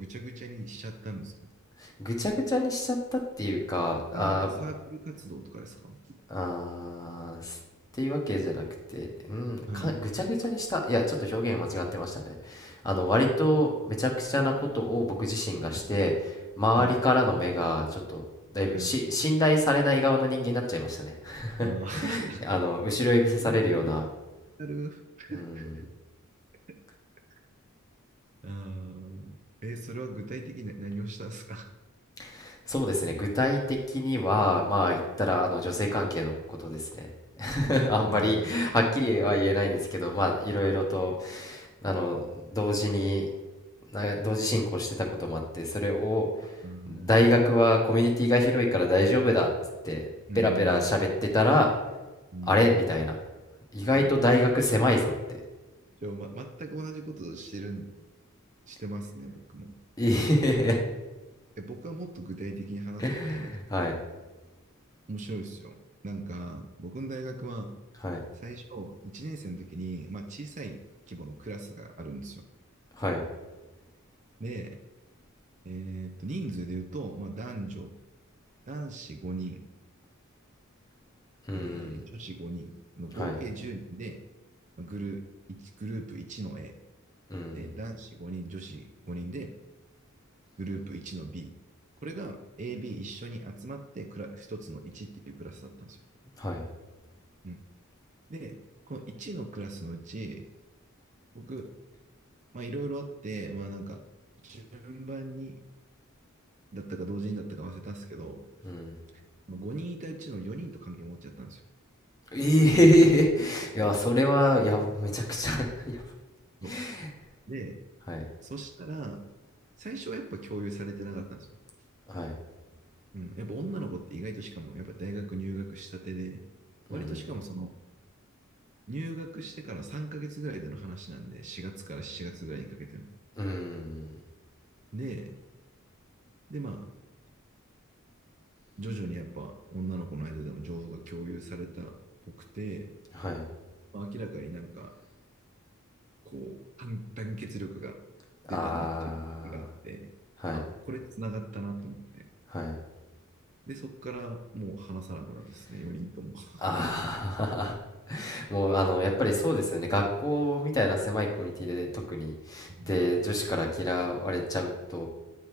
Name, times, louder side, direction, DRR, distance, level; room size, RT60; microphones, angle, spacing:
voice 1, 0.0-1.5 4.1-6.2 9.7-10.0 16.7-17.0 18.7-18.9 21.6-22.6 23.4-23.9 24.6-25.9 26.7-26.8 28.4-29.3 29.6-31.7 38.0-38.5 46.6-47.2 50.3-51.2 52.3-52.8 53.9-54.4 56.0-57.9 58.7-59.8 61.6-63.6 65.1-67.8 68.4-70.8 71.1-72.5 74.4-74.8 75.6-78.0 78.7-79.7 81.5-84.2 84.8-85.2 85.5-86.8 87.5-89.5 90.6-91.6 92.0-96.0 97.4-97.6 98.3-98.6 98.9-100.5 101.3-101.7 102.5-104.0 104.4-105.6 106.7-108.4 109.5-111.6 116.6-116.8 117.5-117.8 118.4-119.2 119.8-121.5 123.1-126.5 126.9-127.7 128.9-133.1 134.9-135.4 136.5-136.9 138.8-141.9 142.3-142.9 143.9-144.9 146.2-148.0 148.5-148.9 149.4-150.1 150.5-152.2 153.7-156.6 162.8-163.1, right 2 dB, 35° right, 5 dB, 0.6 m, -39 dB
voice 2, 1.8-4.5 6.3-7.6 7.9-18.2 18.5-24.0 25.3-25.6 32.2-37.1 37.4-43.3 43.9-46.6 46.9-49.5 49.8-50.0 50.4-51.0 51.3-51.7 52.5-53.2 53.7-55.1 60.0-60.8 63.0-63.9 68.0-68.2 73.0-73.2 81.5-82.0 83.2-83.4 87.3-87.6 96.4-96.6 108.6-108.9 112.3-116.0 116.6-117.1 118.1-118.2 122.1-122.3 126.9-127.2 133.4-134.2 143.2-143.4 148.5-149.6 150.4-150.6 152.5-152.8 156.6-157.8 158.1-165.1, left 1 dB, 15° left, 1 dB, 1.0 m, -26 dB
9.3 x 3.4 x 4.6 m, 1.2 s
head